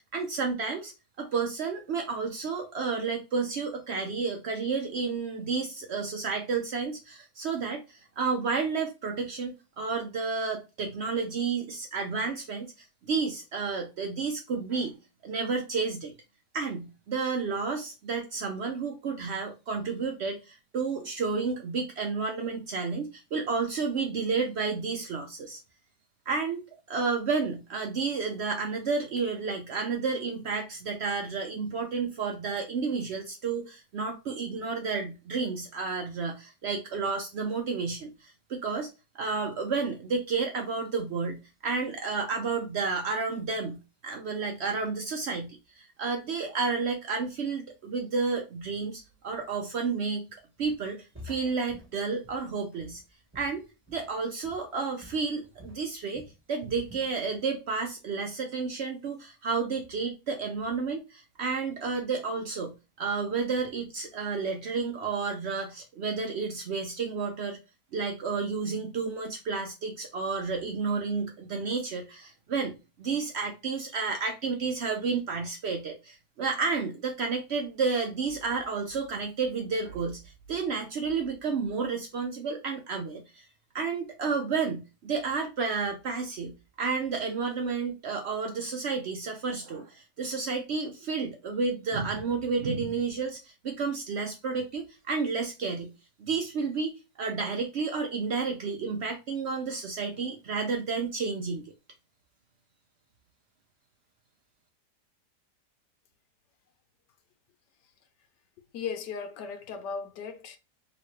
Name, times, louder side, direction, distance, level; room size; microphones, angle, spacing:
voice 1, 0.1-0.9 1.2-14.9 15.2-16.1 16.5-25.6 26.3-38.9 39.1-41.4 41.6-43.8 44.0-50.2 50.6-53.0 53.3-53.6 53.9-62.7 63.0-67.6 67.9-80.2 80.5-83.4 83.7-86.5 86.8-95.9 96.2-101.7, right 4 dB, 75° right, 0.6 m, -31 dB
Walk footsteps, 50.6-50.9 51.1-54.2 54.4-54.8 55.0-56.4 56.7-57.1, left 1 dB, 10° right, 0.8 m, -50 dB
voice 2, 108.7-110.6, left 6 dB, 90° left, 1.3 m, -36 dB
3.0 x 2.9 x 3.1 m
omnidirectional pair, 1.7 m